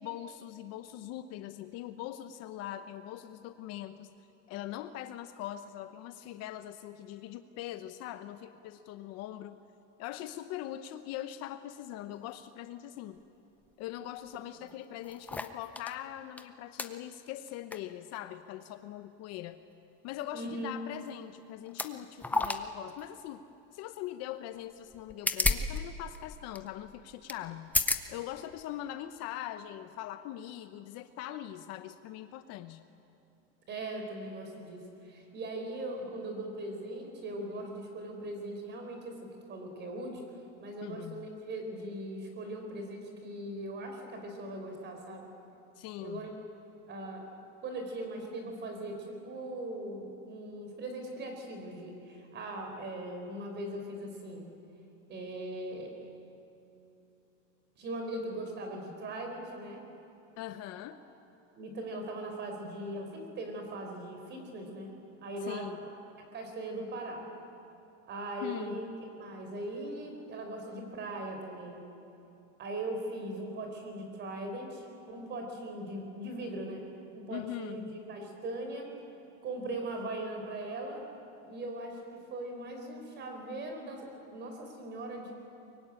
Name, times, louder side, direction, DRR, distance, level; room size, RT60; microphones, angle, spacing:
voice 1, 0.0-4.1 4.5-9.6 10.0-13.2 13.8-19.6 20.0-23.4 23.7-27.7 28.1-32.8 40.8-41.3 45.8-46.2 60.4-61.0 65.4-65.8 68.4-68.8 77.3-77.8, left 12 dB, 45° left, 10 dB, 0.9 m, -42 dB
sound 1, 14.3-14.4 14.6-15.9 16.4-16.5 16.8-16.9 17.5-17.8 18.1-18.2 20.9-21.1 21.7-21.9 22.2-22.6 23.0-23.1 24.9-25.8 26.1-26.2 26.5-26.7 27.3-27.4 27.7-28.0 28.7-28.8, left 2 dB, 5° left, 0.6 m, -31 dB
voice 2, 20.3-20.8 33.7-40.2 40.6-45.3 46.0-46.3 46.9-47.3 47.6-54.5 55.1-56.1 57.8-59.9 61.6-66.0 66.3-67.3 68.1-68.9 69.2-71.9 72.6-78.9 79.4-81.1 81.4-85.3, right 1 dB, 30° right, 4 dB, 4.6 m, -40 dB
23.5 x 22.5 x 10.0 m, 2.9 s
cardioid pair, 170°, 37 cm